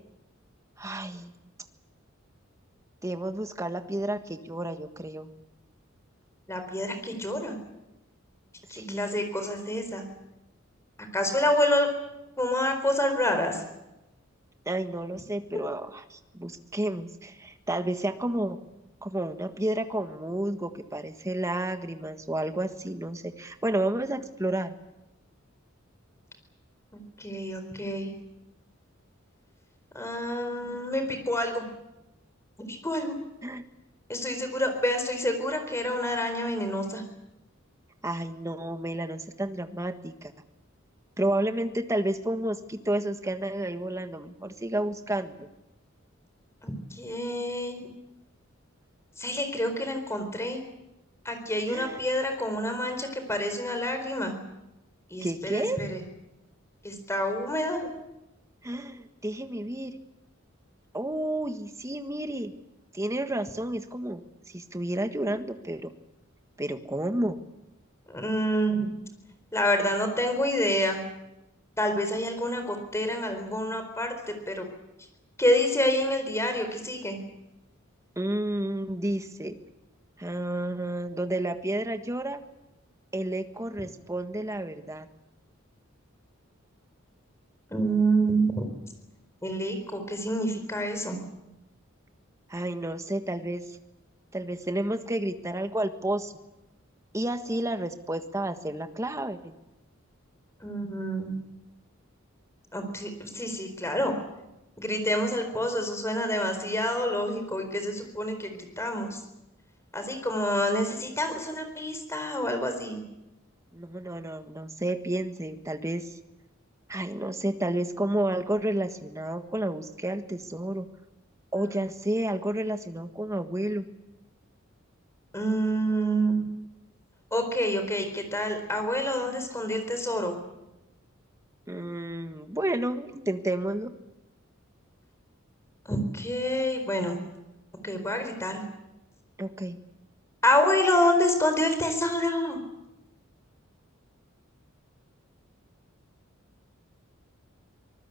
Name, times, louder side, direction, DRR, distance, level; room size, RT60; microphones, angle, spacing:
voice 1, 0.8-1.3 3.0-5.3 8.7-9.1 14.6-18.6 19.0-24.7 33.4-33.6 38.0-40.3 41.2-45.5 51.7-52.0 55.2-55.8 58.6-59.9 60.9-62.5 62.9-65.9 66.6-67.4 78.2-79.5 80.2-82.4 83.1-85.1 92.5-93.6 94.3-96.3 97.1-99.5 113.7-116.1 116.9-120.9 121.5-123.8 131.7-133.9 139.4-139.8, right 1 dB, 15° right, 8 dB, 1.5 m, -31 dB
voice 2, 6.5-7.6 8.7-10.0 11.1-11.9 12.4-13.6 26.9-28.1 29.9-31.6 32.7-33.2 34.1-37.0 46.6-47.8 49.2-50.6 51.2-54.4 55.1-56.0 56.8-57.9 68.1-68.9 69.5-71.0 71.8-74.1 74.5-74.7 75.4-77.2 87.7-88.7 89.4-91.2 100.6-101.3 102.7-104.1 104.8-109.2 109.9-113.0 121.6-121.8 125.3-126.5 127.3-130.3 135.9-137.2 137.8-138.6 140.4-142.6, equal, 15° left, 6 dB, 4.3 m, -27 dB
25.0 x 19.5 x 8.4 m, 0.95 s
head